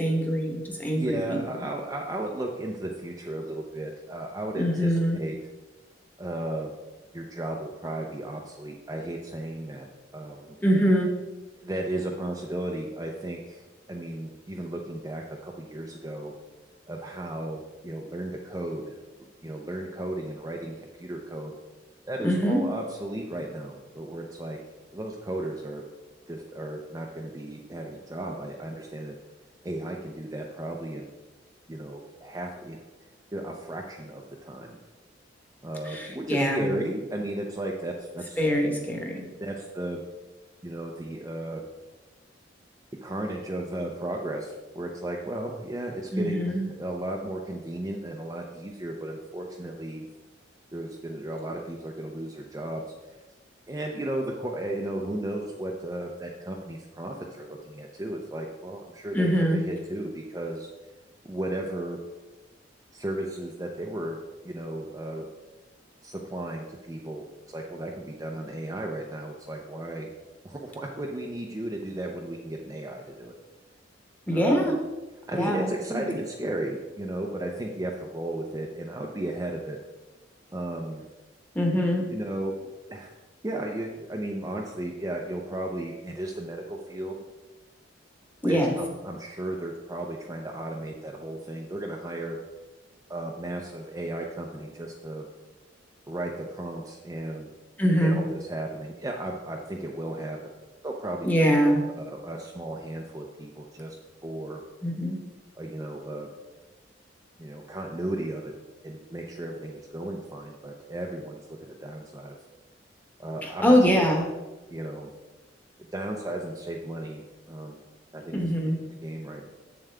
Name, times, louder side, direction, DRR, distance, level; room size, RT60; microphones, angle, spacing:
voice 1, 0.0-1.4 4.6-5.2 10.6-11.1 22.2-22.6 35.8-36.6 38.4-39.3 46.1-46.7 59.1-59.6 74.3-74.8 75.3-76.0 81.5-82.0 88.4-88.7 97.8-98.2 101.2-101.8 104.8-105.2 113.4-114.2 118.3-118.8, equal, 10° left, 1 dB, 1.2 m, -23 dB
voice 2, 1.0-5.4 6.2-6.7 7.1-9.9 10.1-10.6 11.6-13.6 13.9-16.3 16.9-19.0 19.4-21.5 22.0-24.6 24.9-25.8 26.3-29.1 29.6-31.1 31.7-32.8 33.3-34.8 35.6-38.4 39.4-40.0 40.6-41.6 43.0-50.1 50.7-52.8 53.7-60.7 61.2-62.0 62.9-64.2 64.4-65.3 66.0-70.1 70.4-73.3 74.3-74.7 75.3-79.8 80.5-81.0 82.1-83.1 83.4-87.2 88.4-92.4 93.1-95.3 96.1-97.6 98.0-100.6 100.8-101.5 102.1-104.0 104.2-104.6 105.6-106.3 107.4-108.5 108.8-112.4 113.2-114.0 114.7-115.1 115.8-117.8 118.1-118.7 119.0-119.5, right 1 dB, 20° right, 0 dB, 0.6 m, -34 dB
7.9 x 7.2 x 3.4 m, 1.1 s
head